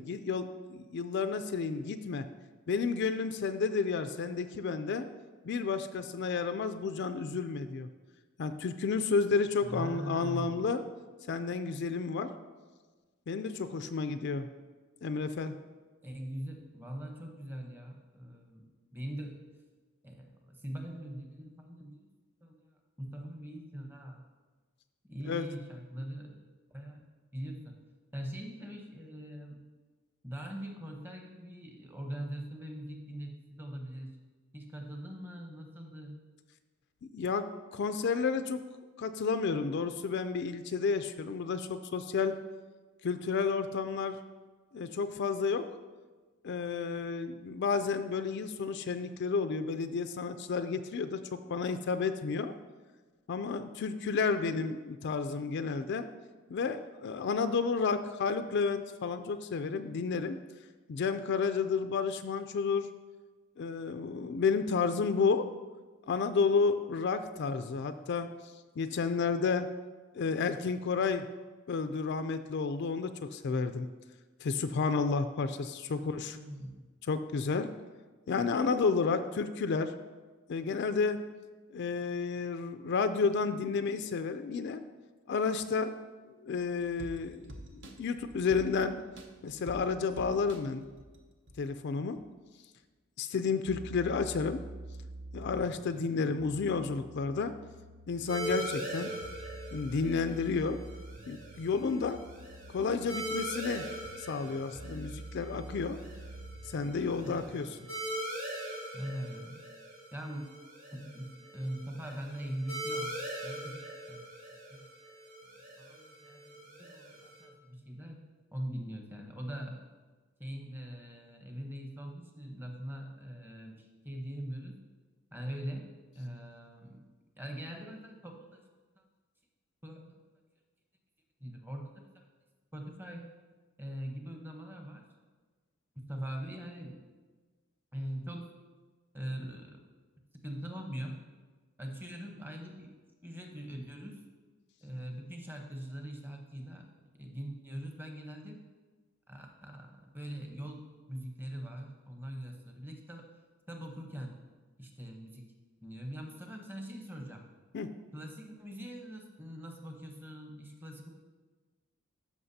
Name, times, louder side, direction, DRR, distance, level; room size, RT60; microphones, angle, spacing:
voice 1, 0.0-2.3 2.7-5.1 5.4-7.9 8.4-10.8 11.3-12.3 13.3-14.5 15.0-15.6 25.3-25.4 37.1-38.6 39.0-42.4 43.0-44.2 44.7-45.7 46.4-52.5 53.3-56.1 56.5-60.4 60.9-62.9 63.6-65.5 66.1-68.3 68.8-69.7 70.1-71.3 71.7-73.9 74.4-76.4 77.1-77.7 78.3-79.9 80.5-81.2 81.7-84.8 85.3-85.9 86.4-89.0 89.4-90.8 91.6-92.2 93.2-94.6 95.3-97.5 98.1-99.1 99.7-100.8 101.3-102.2 102.7-103.8 104.2-106.0 106.7-107.7 157.7-157.9, left 5 dB, 60° left, 9 dB, 0.4 m, -31 dB
voice 2, 9.6-10.6 16.0-18.6 18.9-19.5 20.0-22.1 22.4-22.7 23.0-24.2 25.0-26.4 26.7-27.1 27.3-27.8 28.1-29.7 30.2-34.2 34.5-36.2 75.9-76.8 107.5-107.8 108.9-109.6 110.1-110.5 110.9-114.9 115.5-118.2 118.5-119.8 120.4-124.8 125.3-125.9 126.1-127.0 127.4-128.6 129.0-129.1 129.8-130.2 131.4-132.3 132.7-133.3 133.8-135.1 136.1-137.0 137.9-138.6 139.1-139.8 140.4-141.2 141.8-142.9 143.2-144.2 144.8-146.9 147.1-148.6 149.3-153.3 153.7-154.3 154.8-155.5 155.8-157.4 158.1-161.1, equal, 10° right, 3 dB, 0.9 m, -42 dB
sound 1, 86.6-91.8 92.1-92.2, right 1 dB, 60° right, 0.9 m, -49 dB
sound 2, 93.7-107.5, right 2 dB, 35° right, 0.4 m, -48 dB
sound 3, 98.3-117.4, right 1 dB, 85° right, 2.1 m, -42 dB
13.5 x 5.8 x 2.7 m, 1.3 s
head